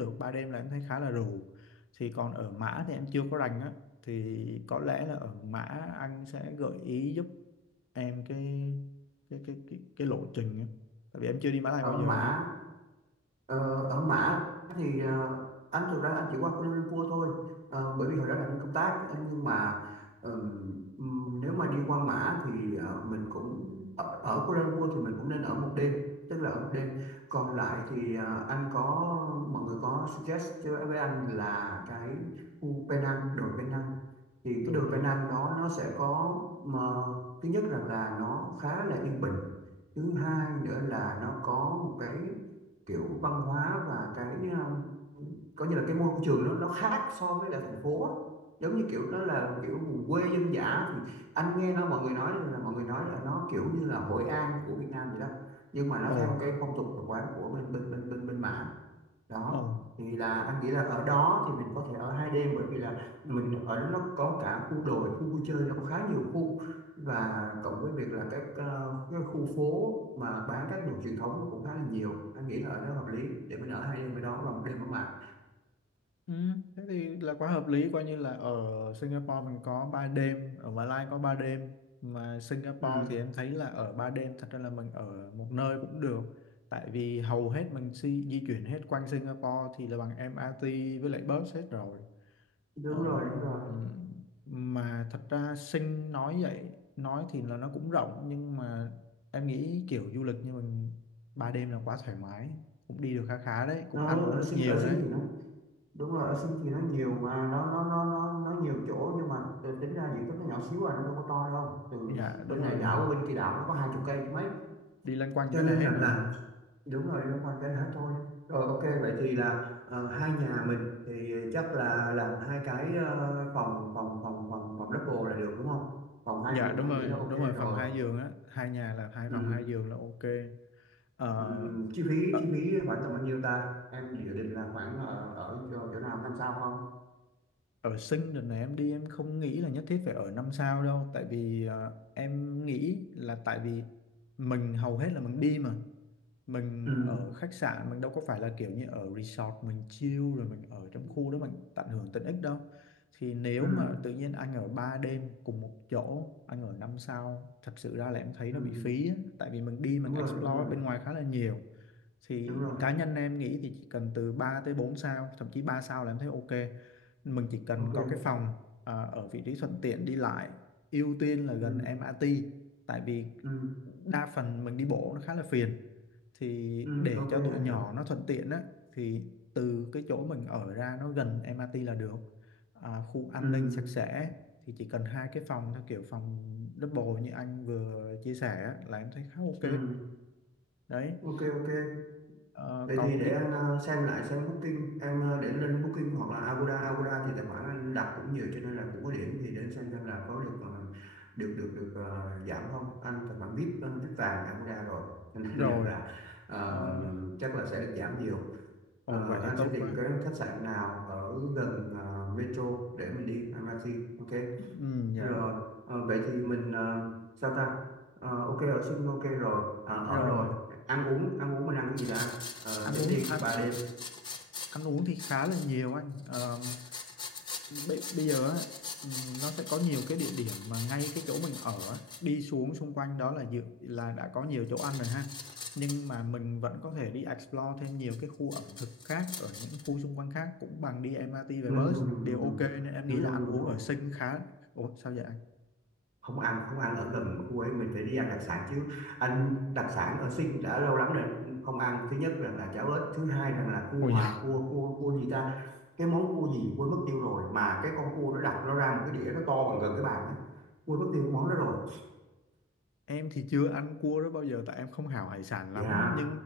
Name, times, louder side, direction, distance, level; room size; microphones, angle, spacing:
voice 1, 0.0-1.5 2.0-3.8 4.1-7.3 8.0-8.9 9.3-10.8 11.1-12.4 34.6-35.2 56.1-56.4 59.5-59.9 60.4-60.7 76.3-81.7 82.0-86.3 86.7-92.1 92.9-99.0 99.3-101.0 101.4-102.6 102.9-105.0 112.1-113.1 115.0-116.3 126.5-130.6 131.2-131.8 132.3-132.4 137.8-143.9 144.4-145.9 146.5-152.6 153.2-161.6 162.3-166.8 167.2-168.6 168.9-170.6 170.9-172.5 172.9-173.4 173.9-175.8 176.4-178.7 179.0-182.2 182.8-184.3 184.7-189.8 190.9-191.2 192.5-193.4 205.5-206.0 206.7-207.1 209.1-210.1 214.6-215.4 220.1-220.6 222.8-223.5 224.7-226.9 227.7-228.7 229.0-235.3 235.8-244.5 244.8-245.4 254.0-254.4 263.1-266.4, left 5 dB, 85° left, 0.4 m, -34 dB
voice 2, 11.8-12.5 13.5-14.4 14.7-15.4 15.7-17.4 17.7-32.3 32.6-34.0 34.4-39.5 39.9-42.4 42.9-44.8 45.1-48.1 48.6-55.4 55.7-58.7 59.3-59.6 60.0-75.3 82.8-83.1 92.8-93.7 103.9-105.3 105.9-112.2 112.5-114.5 115.5-116.3 116.9-125.9 126.2-127.8 129.3-129.6 131.4-136.9 146.9-147.2 153.6-153.9 158.5-158.9 160.0-160.7 162.4-162.8 167.8-168.1 171.6-171.9 173.4-173.7 176.8-177.8 183.4-183.9 189.6-190.0 191.2-192.0 192.9-205.1 205.3-208.5 209.1-214.5 215.2-215.6 215.9-217.1 217.4-217.8 218.2-220.5 220.9-222.4 222.6-223.8 241.7-242.6 243.1-243.8 246.2-255.7 256.0-260.4 260.9-262.0 265.7-266.2, right 1 dB, 35° right, 1.8 m, -33 dB
Carrot on grater, 222.0-225.9 226.2-232.3 234.0-234.1 234.5-236.2 237.8-239.9, left 4 dB, 25° left, 0.6 m, -43 dB
16.5 x 7.7 x 2.4 m
head